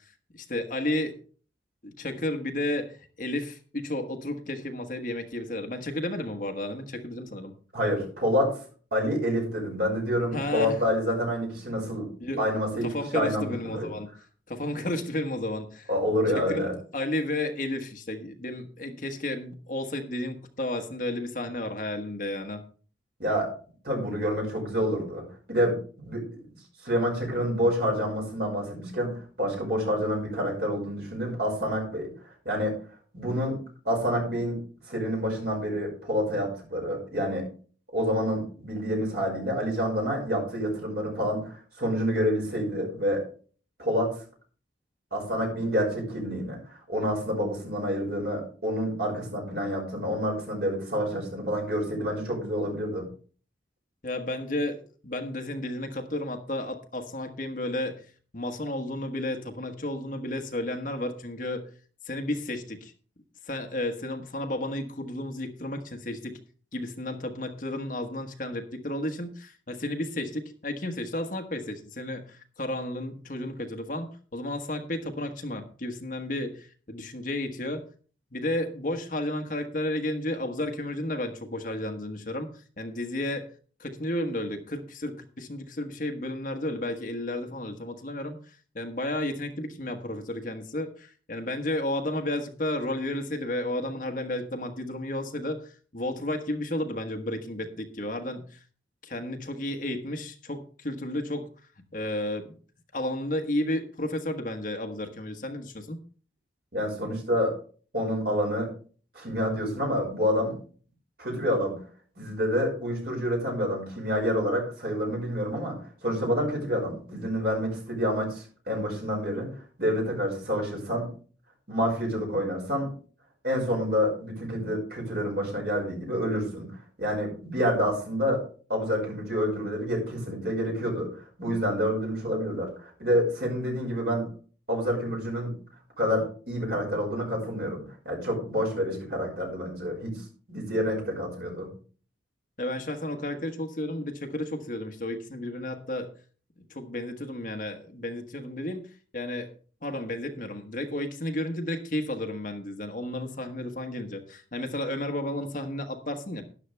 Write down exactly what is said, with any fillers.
İşte Ali, Çakır bir de Elif üç oturup keşke bir masaya bir yemek yiyebilseler. Ben Çakır demedim mi bu arada? Demin Çakır dedim sanırım. Hayır. Polat, Ali, Elif dedim. Ben de diyorum Ha, Polat'la Ali zaten aynı kişi, nasıl yo- aynı masaya iki kafam kişi aynı karıştı anda benim o oturuyor. zaman. Kafam karıştı benim o zaman. Aa, olur ya Çakır, öyle. Ali ve Elif işte. Benim e, keşke olsaydı dediğim Kurtlar Vadisi'nde öyle bir sahne var hayalimde yani. Ya tabii bunu görmek çok güzel olurdu. Bir de bir- Süleyman Çakır'ın boş harcanmasından bahsetmişken başka boş harcanan bir karakter olduğunu düşündüğüm Aslan Akbey. Yani bunun Aslan Akbey'in serinin başından beri Polat'a yaptıkları, yani o zamanın bildiğimiz haliyle Ali Candan'a yaptığı yatırımların falan sonucunu görebilseydi ve Polat Aslan Akbey'in gerçek kimliğini, onu aslında babasından ayırdığını, onun arkasından plan yaptığını, onun arkasından devlete savaş açtığını falan görseydi bence çok güzel olabilirdi. Ya bence ben de senin dediğine katılıyorum. Hatta At- Aslan Akbey'in böyle mason olduğunu bile, tapınakçı olduğunu bile söyleyenler var. Çünkü seni biz seçtik. Sen, e, senin, sana babanı kurduğumuzu yıktırmak için seçtik gibisinden tapınakçıların ağzından çıkan replikler olduğu için "Ya seni biz seçtik. Ya kim seçti? Aslan Akbey seçti. Seni karanlığın çocuğunu kaçırdı falan. O zaman Aslan Akbey tapınakçı mı? Gibisinden bir düşünceye itiyor. Bir de boş harcanan karakterlere gelince Abuzer Kömürcü'nün de ben çok boş harcandığını düşünüyorum. Yani diziye kaçıncı bölümde öldü? kırk küsür, kırk beşinci küsür bir şey bölümlerde öldü. Belki ellilerde falan öldü. Tam hatırlamıyorum. Yani bayağı yetenekli bir kimya profesörü kendisi. Yani bence o adama birazcık da rol verilseydi ve o adamın harbiden birazcık da maddi durumu iyi olsaydı Walter White gibi bir şey olurdu bence Breaking Bad'deki gibi. Harbiden kendini çok iyi eğitmiş, çok kültürlü, çok e, alanında iyi bir profesördü bence Abuzer Kömürcü. Sen ne düşünüyorsun? Yani sonuçta onun alanı kimya diyorsun ama bu adam kötü bir adam. Dizide de uyuşturucu üreten bir adam. Kimyager olarak sayılır mı bilmiyorum ama sonuçta bu adam kötü bir adam. Dizinin vermek istediği amaç en başından beri devlete karşı savaşırsan, mafyacılık oynarsan en sonunda bütün kötü, kötülerin başına geldiği gibi ölürsün. Yani bir yerde aslında Abuzer Kömürcü'yü öldürmeleri gere- kesinlikle gerekiyordu. Bu yüzden de öldürmüş olabilirler. Bir de senin dediğin gibi ben Abuzer Kömürcü'nün bu kadar iyi bir karakter olduğuna katılmıyorum. Yani çok boş veriş bir karakterdi bence. Hiç diziye renk de katmıyordu. Ya ben şahsen o karakteri çok seviyordum. Bir de Çakır'ı çok seviyordum işte. O ikisini birbirine hatta çok benzetiyordum yani. Benzetiyordum dediğim yani pardon benzetmiyorum. Direkt o ikisini görünce direkt keyif alırım ben diziden. Onların sahneleri falan gelince. Yani mesela Ömer Babalan'ın sahnesine atlarsın ya.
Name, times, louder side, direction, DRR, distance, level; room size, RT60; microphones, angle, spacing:
voice 1, 0.3-1.1 1.8-7.5 10.3-10.8 12.2-12.4 12.8-14.1 14.5-15.9 16.3-22.6 54.0-54.8 55.0-58.0 58.3-61.7 62.0-62.9 63.5-66.4 66.7-77.8 78.3-82.5 82.8-83.5 83.8-98.6 99.0-101.5 101.9-102.5 102.9-106.0 142.6-146.1 146.7-148.8 149.1-149.5 149.8-156.4, left 1 dB, 45° left, 5 dB, 1.3 m, -32 dB
voice 2, 7.7-8.5 8.9-12.1 12.4-13.9 15.9-16.7 23.2-23.5 23.8-26.5 26.8-32.1 32.4-32.7 33.1-33.6 33.8-34.6 34.9-37.4 37.9-43.2 43.8-44.1 45.1-53.1 106.7-107.5 107.9-108.7 109.1-110.5 111.2-111.8 112.2-119.5 119.8-121.1 121.7-122.9 123.4-126.7 127.0-128.4 128.7-134.3 134.7-135.5 136.0-141.7, equal, 55° right, 0 dB, 5.7 m, -28 dB
12.5 x 11.0 x 3.4 m, 0.41 s
head